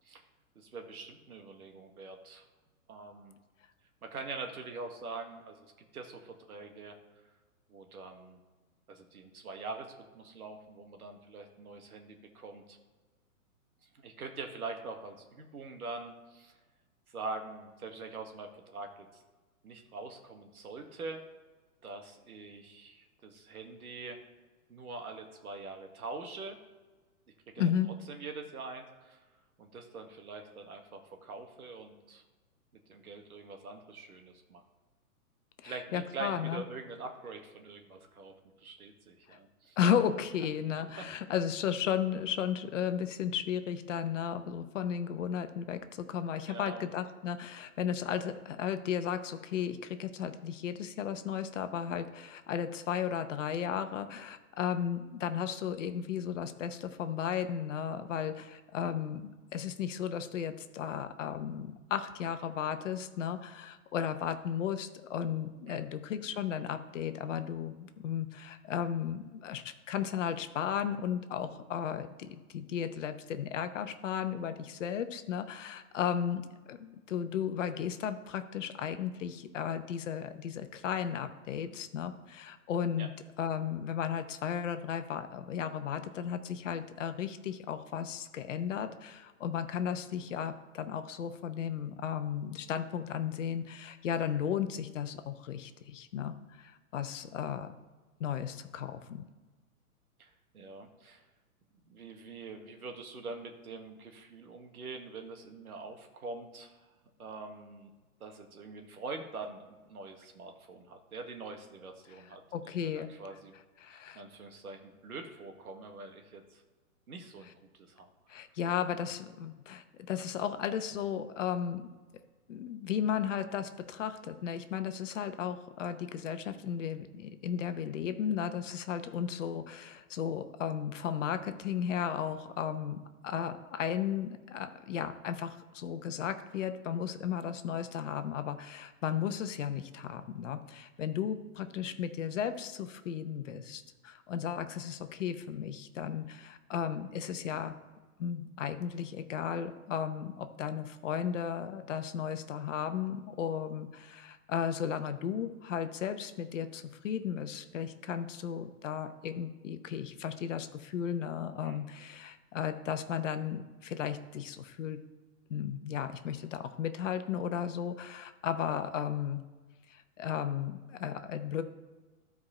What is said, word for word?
Das wäre bestimmt eine Überlegung wert. Ähm, man kann ja natürlich auch sagen, also es gibt ja so Verträge, wo dann, also die im Zwei-Jahres-Rhythmus laufen, wo man dann vielleicht ein neues Handy bekommt. Ich könnte ja vielleicht auch als Übung dann sagen, selbst wenn ich aus meinem Vertrag jetzt nicht rauskommen sollte, dass ich das Handy nur alle zwei Jahre tausche. Ich kriege mhm. trotzdem jedes Jahr eins und das dann vielleicht dann einfach verkaufe und mit dem Geld irgendwas anderes Schönes mache. Vielleicht ja, nicht klar, gleich wieder ne? irgendein Upgrade von irgendwas kaufen, versteht sich. Ja. Okay, ne? Also es ist schon, schon äh, ein bisschen schwierig dann, ne? So von den Gewohnheiten wegzukommen. Aber ich habe halt Ja, gedacht, ne, wenn es halt, halt dir sagst, okay, ich kriege jetzt halt nicht jedes Jahr das Neueste, aber halt alle zwei oder drei Jahre, ähm, dann hast du irgendwie so das Beste von beiden, ne? Weil ähm, es ist nicht so, dass du jetzt da ähm, acht Jahre wartest, ne? Oder warten musst und äh, du kriegst schon dein Update, aber du ähm, ähm, kannst dann halt sparen und auch äh, die, die, dir selbst den Ärger sparen über dich selbst. Ne? Ähm, du, du übergehst dann praktisch eigentlich äh, diese, diese kleinen Updates. Ne? Und ja. ähm, wenn man halt zwei oder drei Wa- Jahre wartet, dann hat sich halt äh, richtig auch was geändert. Und man kann das sich ja dann auch so von dem ähm, Standpunkt ansehen, ja, dann lohnt sich das auch richtig, ne, was äh, Neues zu kaufen. Ja. Wie, wie, wie würdest du dann mit dem Gefühl umgehen, wenn es in mir aufkommt, ähm, dass jetzt irgendwie ein Freund dann ein neues Smartphone hat, der die neueste Version hat und ich mir dann Okay, quasi in Anführungszeichen blöd vorkomme, weil ich jetzt nicht so ein gutes habe? ja, aber das, das ist auch alles so, ähm, wie man halt das betrachtet. Ne? Ich meine, das ist halt auch äh, die Gesellschaft, in der, in der wir leben. Ne? Das ist halt uns so, so ähm, vom Marketing her auch ähm, äh, ein, äh, ja, einfach so gesagt wird, man muss immer das Neueste haben, aber man muss es ja nicht haben. Ne? Wenn du praktisch mit dir selbst zufrieden bist und sagst, es ist okay für mich, dann ähm, ist es ja hm, eigentlich egal, ähm, ob deine Freunde das Neueste haben, um, äh, solange du halt selbst mit dir zufrieden bist. Vielleicht kannst du da irgendwie, okay, ich verstehe das Gefühl, ne, ähm, äh, dass man dann vielleicht sich so fühlt, hm, ja, ich möchte da auch mithalten oder so, aber ähm, ähm, äh, ein Glück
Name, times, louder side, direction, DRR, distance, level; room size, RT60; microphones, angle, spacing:
voice 1, 0.5-2.4 2.9-3.3 4.0-7.0 7.7-8.4 8.9-12.8 13.8-16.6 17.1-19.2 19.6-21.2 21.8-24.2 24.7-26.6 27.5-27.6 28.1-29.2 29.6-32.2 32.9-34.6 35.6-39.8 41.0-41.1 46.4-46.8 65.7-65.9 83.0-83.1 100.2-101.3 101.8-106.9 107.2-107.9 108.2-113.5 113.9-116.6 117.1-118.4 161.6-161.8, right 3 dB, 80° right, 4 dB, 1.8 m, -44 dB
voice 2, 27.6-27.9 35.6-36.6 39.3-39.4 39.8-83.1 83.4-97.7 98.2-99.2 112.5-113.1 113.8-114.2 118.3-121.9 122.5-147.7 148.2-165.0 165.5-169.4 169.9-171.6, left 8 dB, 55° left, 9 dB, 0.9 m, -35 dB
13.0 x 4.7 x 4.4 m, 1.3 s
hypercardioid pair, 130°, 44 cm